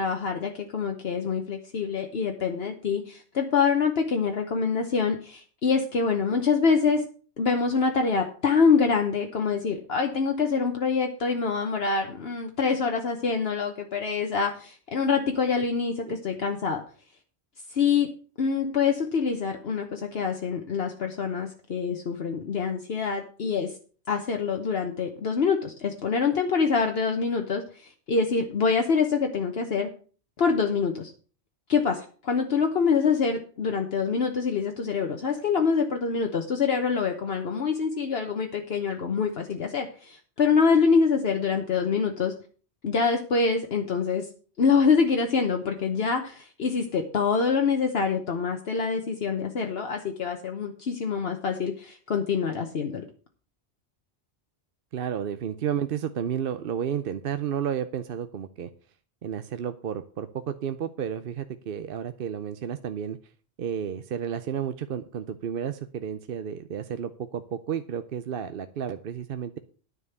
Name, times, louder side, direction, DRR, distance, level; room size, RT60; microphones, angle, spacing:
voice 1, 0.0-7.0 7.4-16.8 17.7-18.1 18.4-23.7 24.1-29.9 30.4-31.1 31.7-42.3 42.8-44.3 44.6-53.0, left 5 dB, 65° left, 4 dB, 1.2 m, -25 dB
voice 2, 54.9-58.7 59.2-63.2 63.6-69.6, right 8 dB, 60° right, 10 dB, 0.8 m, -32 dB
9.9 x 5.3 x 8.0 m, 0.40 s
omnidirectional pair, 1.1 m